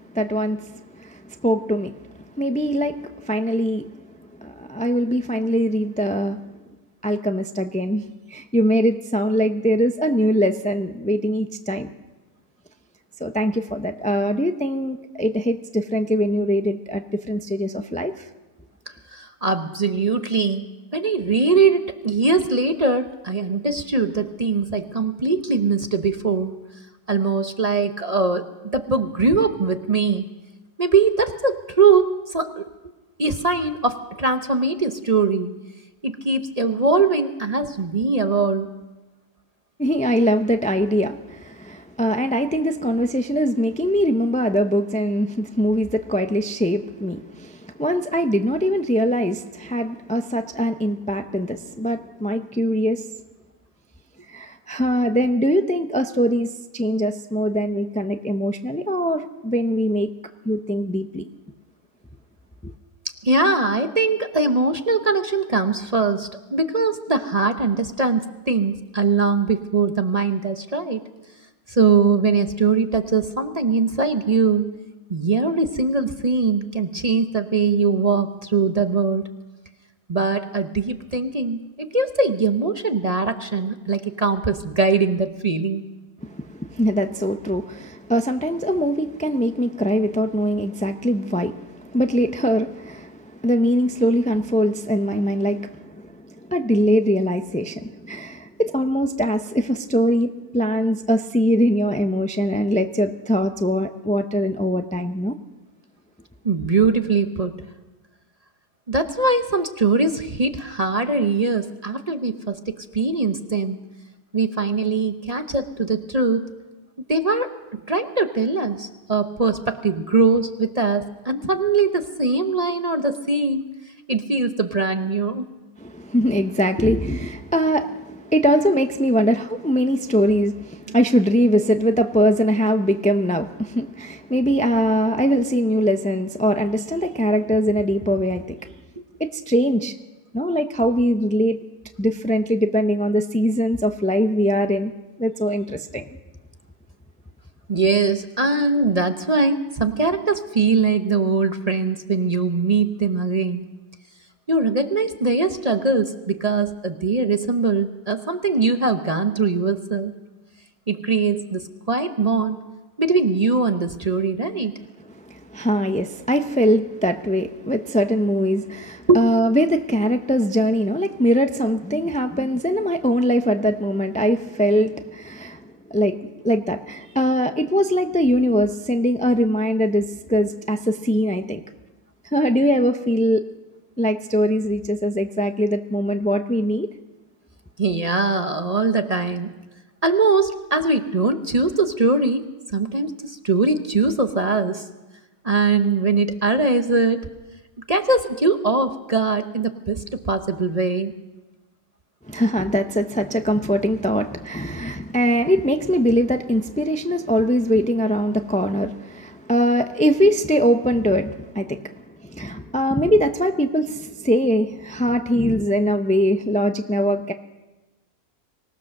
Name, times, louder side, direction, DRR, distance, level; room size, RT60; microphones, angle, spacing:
voice 1, 0.1-1.9 2.4-3.9 4.4-6.4 7.0-11.9 13.2-18.2 39.8-53.0 54.3-60.1 60.4-61.3 62.6-62.7 86.2-105.3 125.8-138.7 139.3-139.9 140.3-141.6 142.0-144.9 145.2-146.1 165.3-181.6 182.3-183.4 184.0-186.9 202.3-211.9 212.2-217.3, equal, 10° left, 7 dB, 0.4 m, -22 dB
voice 2, 19.1-20.7 20.9-26.5 27.1-30.3 30.8-32.7 33.2-35.6 36.0-38.7 63.2-71.0 71.7-74.7 75.1-79.3 80.1-85.8 106.4-107.5 108.9-113.8 114.3-116.5 117.1-123.7 124.1-125.4 130.9-131.0 139.0-139.1 147.7-153.7 154.5-160.1 160.9-162.6 163.0-164.7 169.1-169.2 187.8-189.6 190.0-192.5 192.7-194.8 195.4-197.3 197.9-201.1, right 4 dB, 30° right, 7 dB, 0.8 m, -21 dB
24.5 x 18.0 x 6.6 m, 1.1 s
omnidirectional pair, 1.6 m